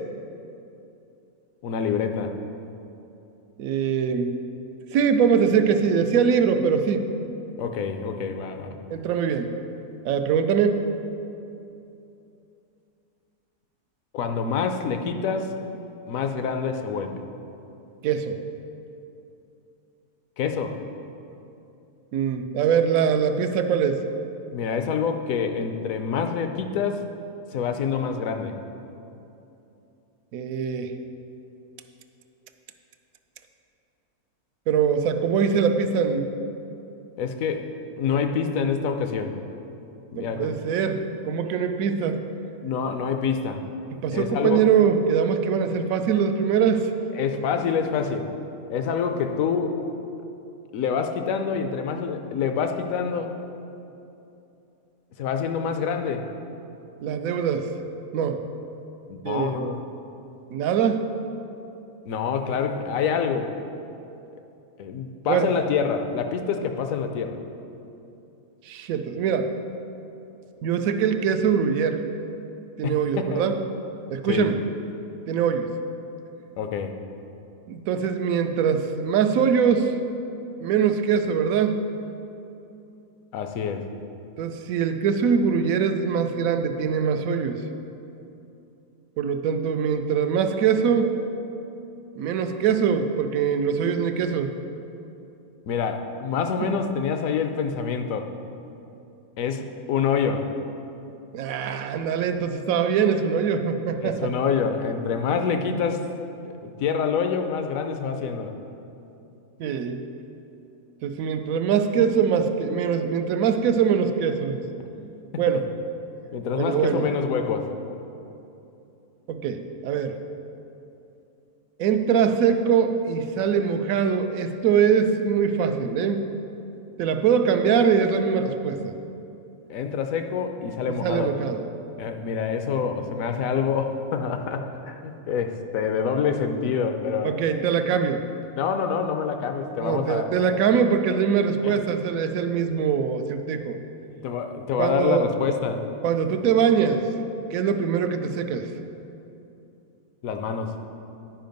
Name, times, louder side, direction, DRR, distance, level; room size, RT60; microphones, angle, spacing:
voice 1, 1.6-2.3 7.6-8.7 14.1-15.5 16.1-17.2 20.4-20.7 24.5-27.0 27.5-28.5 37.2-37.6 38.0-39.3 40.1-40.5 42.6-43.6 44.1-44.6 47.1-48.3 48.7-49.8 50.7-53.3 55.2-56.2 59.1-59.8 62.1-63.5 64.8-67.4 72.8-73.4 74.3-74.5 76.6-76.9 83.3-83.8 95.7-98.3 99.4-100.5 104.0-106.1 106.4-108.5 115.3-115.6 116.3-117.7 129.7-131.4 132.0-137.4 138.5-140.3 141.6-141.7 144.2-145.8 150.2-150.7, left 6 dB, 70° left, 6 dB, 1.0 m, -26 dB
voice 2, 3.6-4.4 4.9-7.0 8.9-9.5 10.0-10.8 18.0-18.4 22.1-24.0 30.3-30.9 34.7-36.3 40.2-41.0 41.2-42.2 44.0-46.9 57.0-57.7 58.1-58.4 59.2-59.6 60.5-61.0 65.3-65.5 68.7-69.5 70.6-72.0 72.8-73.6 74.1-74.6 75.3-75.7 77.7-79.9 80.6-81.8 84.4-87.6 89.2-91.1 92.2-94.5 96.6-96.7 101.3-104.3 109.6-110.0 111.0-114.6 115.4-115.6 116.5-117.0 119.3-120.2 121.8-126.2 127.0-129.0 131.0-131.6 137.2-138.3 139.8-143.8 144.8-145.3 146.0-147.1 147.5-148.7, right 7 dB, 70° right, 8 dB, 0.9 m, -23 dB
10.5 x 5.0 x 5.2 m, 2.8 s
omnidirectional pair, 1.6 m